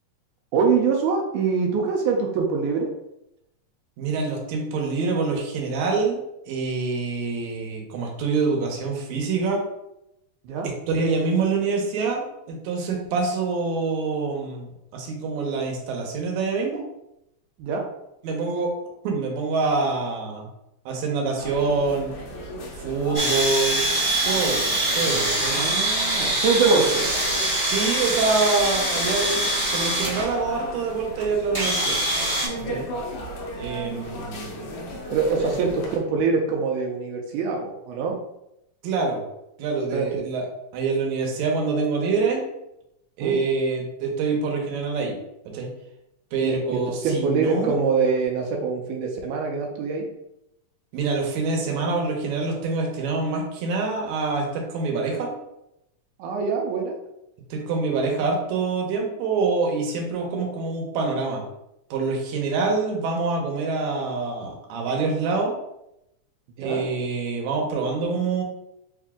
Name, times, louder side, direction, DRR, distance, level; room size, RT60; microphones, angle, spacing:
voice 1, 0.5-2.9 10.4-10.7 17.6-17.8 25.5-27.1 35.1-38.2 39.9-40.1 43.2-43.4 46.4-50.1 56.2-57.0 66.6-66.9, right 5 dB, 90° right, 0 dB, 2.1 m, -24 dB
voice 2, 4.0-6.2 6.5-9.6 10.9-16.8 18.2-18.7 19.0-20.5 20.9-22.1 22.8-23.9 24.2-25.6 27.6-32.0 32.6-32.8 33.6-34.5 38.8-39.2 39.6-40.4 40.7-42.4 43.2-45.1 45.5-45.7 46.3-47.8 50.9-55.3 57.5-61.4 61.9-65.5 66.6-68.4, right 4 dB, 70° right, 0 dB, 2.0 m, -26 dB
sound 1, 21.4-36.0, equal, 75° left, 1.3 m, -36 dB
sound 2, 23.1-30.3 31.2-31.3 31.5-32.5, right 1 dB, 30° right, 0.5 m, -24 dB
4.9 x 2.6 x 3.6 m, 0.85 s
omnidirectional pair, 3.5 m